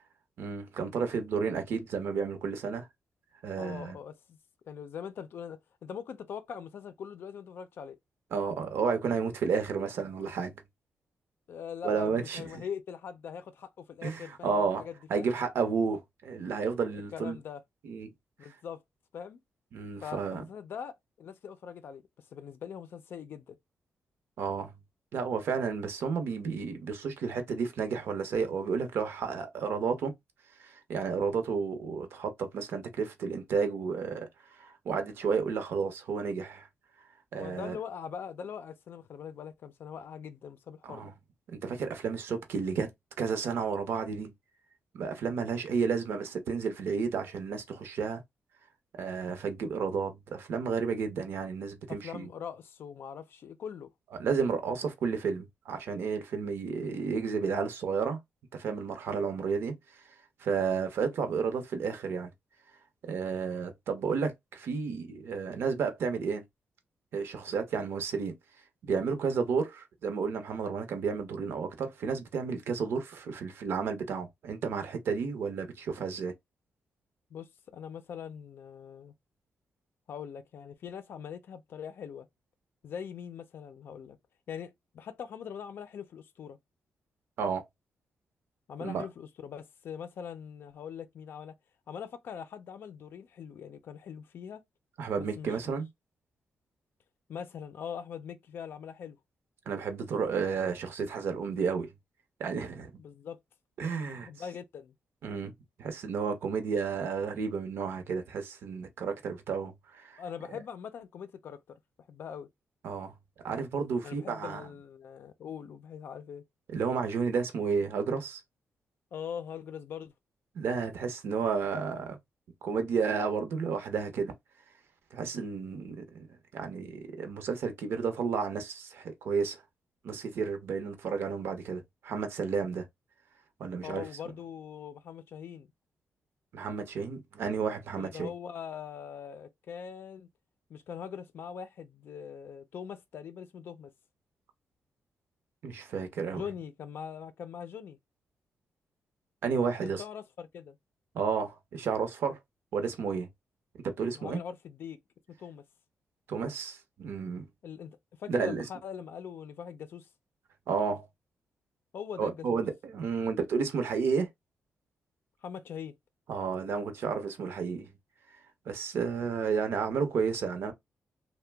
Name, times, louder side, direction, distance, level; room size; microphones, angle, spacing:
voice 1, 0.4-2.9 3.4-4.0 8.3-10.6 11.8-12.6 14.0-17.4 17.8-18.1 19.7-20.4 24.4-24.7 25.1-30.1 30.6-36.7 37.3-37.8 40.9-41.1 41.5-42.9 43.2-44.3 44.9-48.2 48.9-52.3 54.1-58.2 58.5-59.7 60.4-62.3 63.0-66.4 67.1-68.3 68.8-76.3 87.4-87.6 88.8-89.1 95.0-95.9 99.7-101.9 102.4-102.9 103.8-104.3 105.2-105.5 105.8-110.2 112.8-113.1 113.4-114.6 116.7-118.4 120.5-122.2 122.6-124.3 125.1-126.3 126.5-129.6 130.0-132.9 133.6-134.0 136.5-138.3 145.6-146.4 149.4-150.0 151.1-152.4 152.7-153.3 153.8-154.4 156.3-157.5 158.3-158.7 160.7-161.1 162.2-164.3 166.3-167.9 168.7-170.7, right 5 dB, 75° right, 0.7 m, -32 dB
voice 2, 3.6-4.4 4.7-8.0 11.5-15.3 17.1-17.6 18.4-18.8 19.1-19.4 20.0-20.9 21.2-23.6 37.3-41.1 51.9-53.9 77.3-79.1 80.1-82.3 82.8-84.2 84.5-86.6 88.7-91.5 91.9-94.6 95.2-95.7 97.3-99.2 103.0-103.4 104.2-104.9 110.2-111.8 112.1-112.5 114.0-116.4 119.1-120.1 133.8-135.7 138.0-140.3 140.7-143.9 146.3-148.0 149.8-150.8 154.1-155.0 155.4-155.6 157.6-160.1 161.9-162.6 165.4-165.9, left 7 dB, 65° left, 0.4 m, -42 dB
2.8 x 2.1 x 3.3 m
wide cardioid pair, 130°, 4 cm